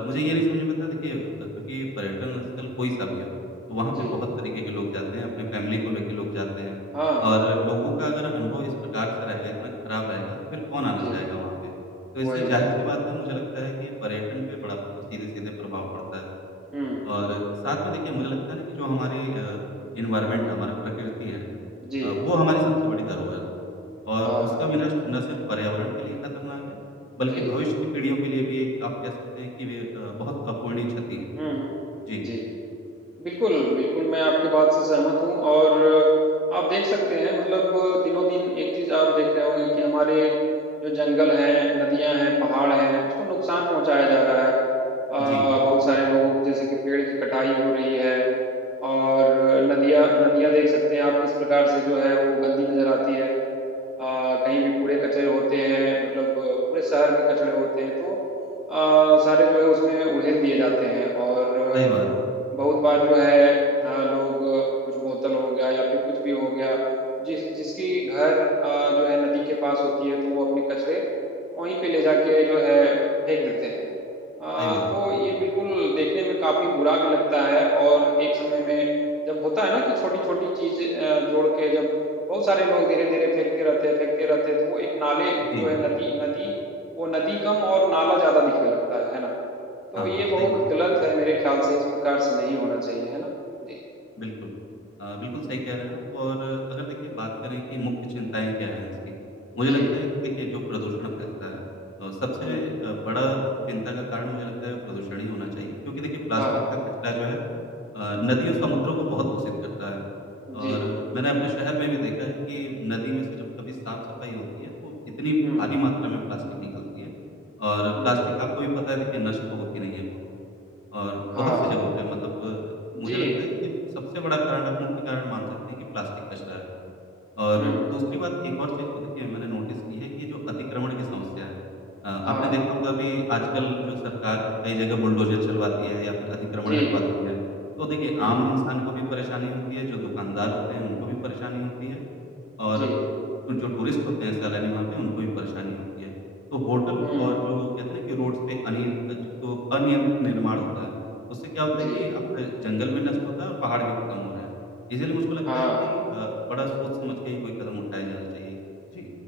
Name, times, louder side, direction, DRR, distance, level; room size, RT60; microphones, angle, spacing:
voice 1, 0.0-3.3 3.7-6.8 7.2-11.7 12.1-14.8 15.1-16.3 17.0-19.6 19.9-21.4 22.0-23.5 24.0-26.8 27.2-31.3 32.1-32.2 45.2-45.4 61.7-62.1 74.6-74.8 85.5-85.7 90.0-90.6 94.2-94.5 95.0-99.1 99.6-101.6 102.0-106.4 107.0-107.4 107.9-109.4 109.8-110.0 110.5-117.1 117.6-120.2 120.9-123.7 124.1-125.5 125.9-126.7 127.4-129.6 129.9-130.4 130.7-131.5 132.0-137.4 137.8-142.0 142.6-142.9 143.5-146.1 146.5-150.9 151.3-154.5 154.9-158.6 158.9-159.1, equal, 70° left, 0 dB, 1.8 m, -28 dB
voice 2, 6.9-7.2 11.0-11.1 12.2-12.5 16.7-17.0 21.8-22.1 24.2-24.6 27.3-27.5 31.4-31.7 32.2-32.4 33.2-36.1 36.5-40.4 40.8-44.6 45.1-48.3 48.8-53.3 54.0-58.2 58.7-61.9 62.5-66.8 67.2-71.0 71.6-73.8 74.4-78.9 79.3-81.9 82.3-86.5 87.0-89.3 89.9-93.3 93.7-93.8 99.7-99.9 102.4-102.6 106.4-106.6 110.5-110.8 115.4-115.6 118.0-118.2 121.3-121.7 122.9-123.4 127.6-127.8 132.2-132.5 136.7-136.9 138.2-138.4 142.8-143.0 147.0-147.3 151.8-152.0 155.5-155.9, right 1 dB, 5° right, -5 dB, 1.0 m, -22 dB
12.0 x 9.9 x 4.7 m, 2.9 s
head